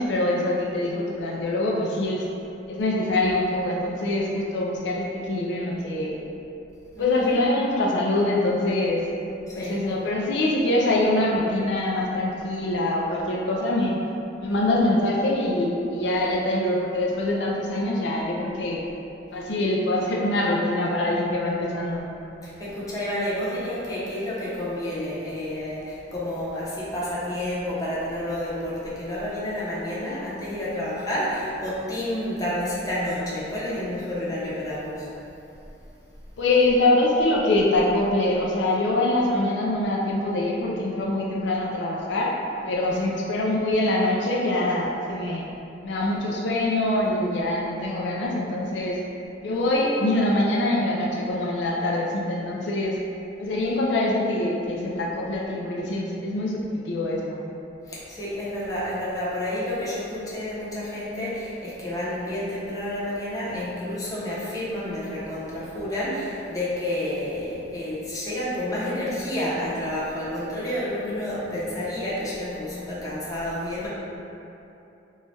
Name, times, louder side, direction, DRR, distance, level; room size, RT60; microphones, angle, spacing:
voice 1, 0.0-2.2 2.7-6.2 7.0-9.0 9.5-14.0 14.4-18.8 19.3-22.1 36.4-42.4 42.6-45.5 45.8-49.0 49.4-53.0 53.4-57.4, left 1 dB, 80° left, -3 dB, 0.4 m, -24 dB
voice 2, 6.9-7.4 9.5-9.9 22.4-35.1 42.9-43.0 57.9-73.9, left 1 dB, 20° left, -8 dB, 0.8 m, -30 dB
3.1 x 2.3 x 4.1 m, 2.8 s
head